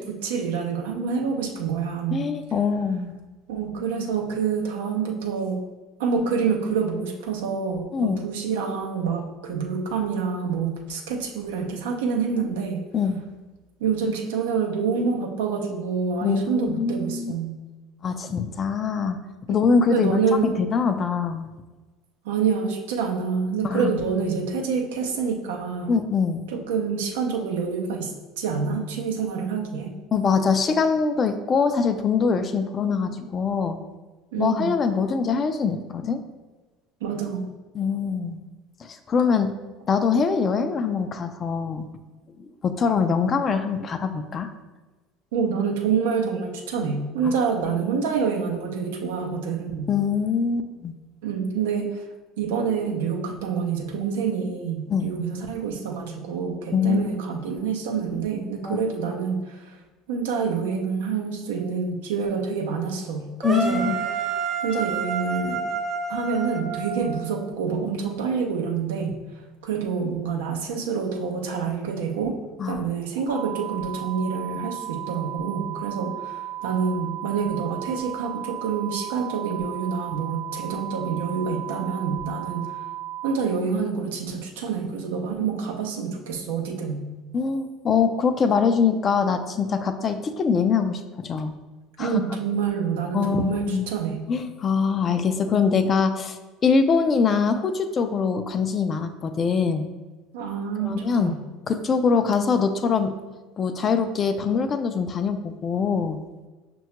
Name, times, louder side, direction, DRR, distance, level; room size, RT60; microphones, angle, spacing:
voice 1, 0.0-2.3 3.5-5.6 6.0-12.8 13.8-17.5 19.9-20.5 22.2-26.0 26.5-28.1 28.4-29.9 34.3-34.7 37.0-37.5 45.3-49.9 51.2-52.0 52.4-59.8 60.1-63.9 64.6-65.6 66.1-69.2 69.6-72.4 72.7-82.7 83.2-87.1 92.0-94.2 100.3-101.4, right 6 dB, 80° right, 2 dB, 0.5 m, -27 dB
voice 2, 2.1-3.1 7.9-8.3 12.9-13.2 16.2-17.3 18.0-19.2 19.5-20.2 20.5-21.5 23.6-24.0 25.9-26.4 30.1-33.8 34.4-36.2 37.7-38.4 38.8-39.5 39.9-41.9 42.4-44.5 47.3-47.8 49.9-50.9 54.9-55.1 56.7-57.1 58.6-58.8 63.4-64.0 72.6-72.8 87.3-91.5 92.0-92.2 93.1-93.9 94.3-96.4 96.6-99.8 100.8-101.3 101.7-103.1 103.6-106.2, left 5 dB, 40° left, 8 dB, 0.3 m, -23 dB
sound 1, 63.4-67.5, right 5 dB, 20° right, 0.7 m, -29 dB
sound 2, 73.3-83.3, right 13 dB, 60° left, 0.8 m, -35 dB
5.4 x 2.2 x 2.9 m, 1.2 s
hypercardioid pair, 75°, 0 cm